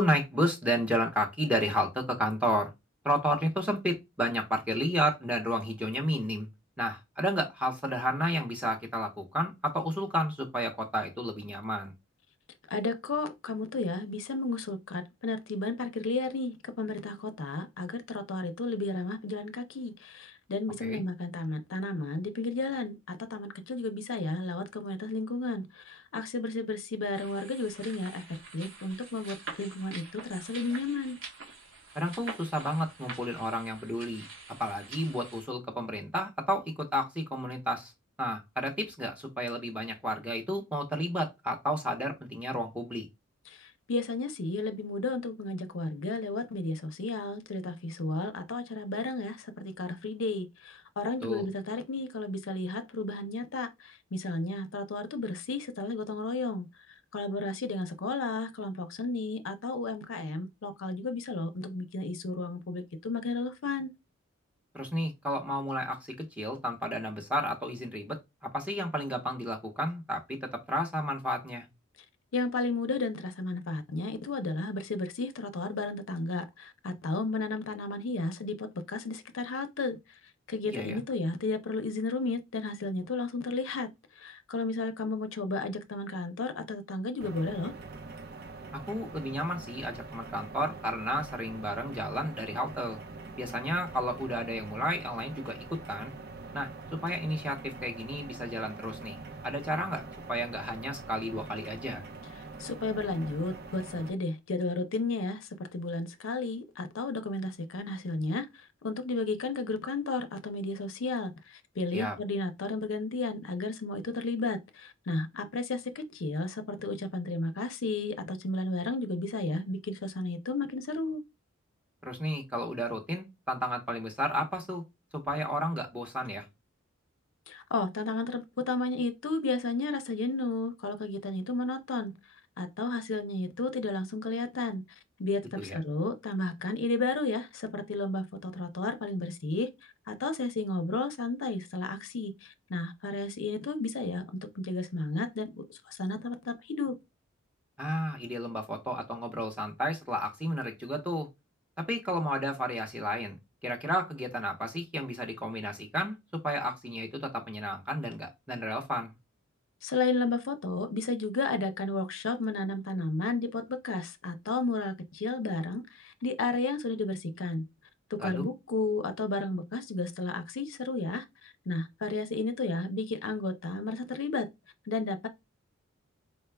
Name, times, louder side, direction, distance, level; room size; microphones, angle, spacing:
voice 1, 0.0-2.7 3.0-6.5 6.8-11.9 20.8-21.0 31.9-34.3 34.6-37.9 38.2-43.1 51.2-51.5 64.7-71.7 80.7-81.0 88.9-93.0 93.4-96.1 96.5-99.2 99.4-100.0 100.3-102.0 111.9-112.2 122.0-124.8 125.3-126.4 135.6-135.7 147.8-151.3 151.9-153.4 153.6-156.2 156.4-159.1 168.2-168.5, equal, 5° right, 0.7 m, -32 dB
voice 2, 12.7-31.2 43.5-56.7 57.1-63.9 72.3-80.0 80.5-83.9 84.2-87.7 102.6-121.2 127.5-132.1 132.6-134.8 135.2-139.7 140.1-144.2 144.5-146.9 159.8-167.6 168.2-174.5 174.9-175.3, left 3 dB, 70° left, 0.5 m, -33 dB
sound 1, 27.1-35.4, right 4 dB, 70° right, 1.1 m, -46 dB
sound 2, 87.2-104.1, right 3 dB, 50° right, 0.5 m, -44 dB
4.2 x 2.2 x 3.3 m
head